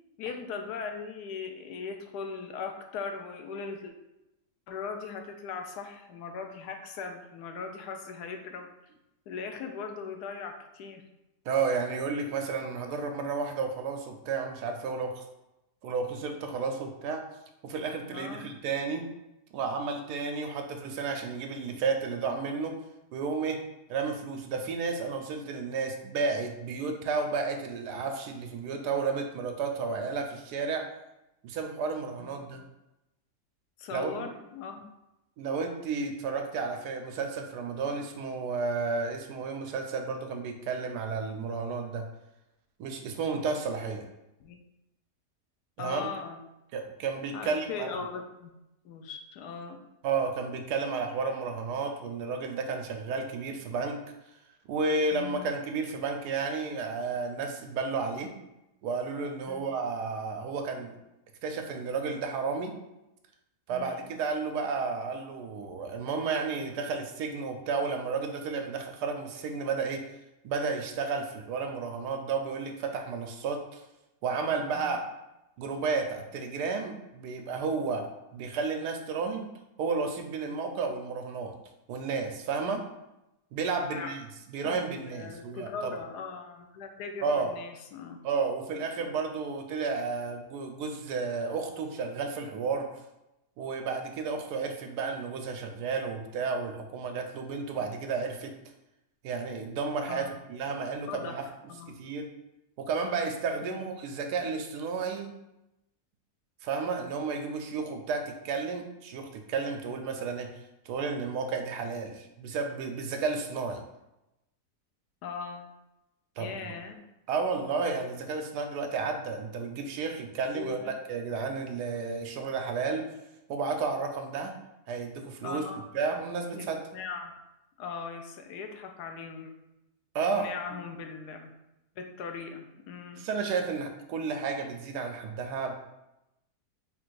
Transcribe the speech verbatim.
بيفضل بقى ي- يدخل أكتر ويقول المرة دي هتطلع صح، المرة دي هكسب، المرة دي حظي هيضرب. في الآخر برضه بيضيع كتير. اه يعني يقول لك مثلا هجرب مره واحده وخلاص وبتاع ومش عارف ايه، ولو ولو خسرت خلاص وبتاع، وفي الاخر تلاقيه اه. دخل تاني وعمل تاني وحط فلوس تاني عشان يجيب اللي فات اللي ضاع منه، ويقوم ايه رامي فلوس. ده في ناس، انا وصلت للناس باعت بيوتها وباعت العفش اللي في بيوتها ورمت مراتاتها وعيالها في الشارع بسبب حوار المراهنات ده. لو تصور. اه. لو انت اتفرجتي على في مسلسل في رمضان اسمه آه اسمه ايه، مسلسل برضو كان بيتكلم على المراهنات ده، مش اسمه منتهى الصلاحية. تمام. اه. ك- كان بيتكلم عارفة. اه على، بس مش اه. اه كان بيتكلم على حوار المراهنات، وان الراجل ده كان شغال كبير في بنك، ولما مم. كان كبير في بنك يعني آه، الناس اتبلوا عليه وقالوا له ان هو مم. هو كان اكتشف ان الراجل ده حرامي. فبعد مم. كده قال له بقى قال له المهم يعني دخل السجن وبتاع، ولما الراجل ده طلع من دخل خرج من السجن بدأ ايه بدأ يشتغل في حوار المراهنات ده، وبيقول لك فتح منصات وعمل مم. بقى جروبات على التليجرام، بيبقى هو بيخلي الناس تراهن، هو الوسيط بين الموقع والمراهنات والناس، فاهمة؟ بيلعب بالناس، بيراهن عمل بالناس هو تجارة، طب. اه لا تاجر اه بالناس اه. اه وفي الاخر برضو طلع آه، جو- جوز آه، اخته شغال في الحوار، وبعد كده اخته عرفت بقى ان جوزها شغال وبتاع، والحكومه جات له بنته بعد كده عرفت، يعني دمر حياته اه كلها مع انه كان معاه اتفضح فلوس اه. كتير. وكمان بقى مم. يستخدموا الذكاء الاصطناعي، فاهمه؟ ان هم يجيبوا شيوخ وبتاع تتكلم، شيوخ تتكلم تقول مثلا ايه، تقول ان المواقع دي حلال بسبب بالذكاء الاصطناعي. اه. طب ياه. اه والله يعني الذكاء الاصطناعي دلوقتي عدى، انت بتجيب شيخ يتكلم يقول لك يا جدعان ال- الشغل ده حلال، وابعتوا على الرقم ده هيديكوا فلوس اه وبتاع، والناس بتصدق. إقناع. اه يس- يضحك عليهم. اه إقناعهم بال... بالطريقة. مم. بس انا شايف ان كل حاجه بتزيد عن حدها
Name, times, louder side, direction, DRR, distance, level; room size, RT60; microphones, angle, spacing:
voice 1, 0.2-3.9 4.7-8.7 9.3-11.0 18.1-18.4 32.2-32.6 33.8-34.9 44.4-44.6 45.8-46.4 47.3-48.5 48.8-49.8 55.1-55.5 59.5-59.6 63.7-64.1 74.7-75.0 83.7-84.1 84.6-88.2 97.8-97.9 100.1-100.3 101.1-101.4 101.7-102.0 103.6-103.8 115.2-115.7 116.4-117.0 120.5-120.9 125.4-125.9 126.5-127.3 127.8-129.5 130.3-131.5 132.0-133.3, left 5 dB, 80° left, 5 dB, 1.1 m, -39 dB
voice 2, 11.5-15.2 15.8-17.2 17.6-19.1 19.5-22.8 23.1-23.6 23.9-30.9 31.4-32.6 33.9-34.2 35.4-42.1 42.8-44.0 45.8-46.1 46.7-47.9 50.0-54.0 54.7-58.3 58.8-61.0 61.4-62.8 63.7-70.0 70.4-73.8 74.2-75.0 75.6-79.5 79.8-81.5 81.9-82.8 83.5-84.2 84.5-85.9 87.2-87.5 88.2-92.9 93.6-98.5 99.2-101.5 102.0-102.3 102.8-105.3 106.6-110.5 110.8-113.8 116.4-116.7 117.3-123.1 123.5-124.5 124.9-125.6 125.9-126.8 130.1-130.8 133.1-135.7, right 4 dB, 80° right, 5 dB, 1.1 m, -32 dB
3.8 x 2.5 x 4.5 m, 0.91 s
omnidirectional pair, 1.7 m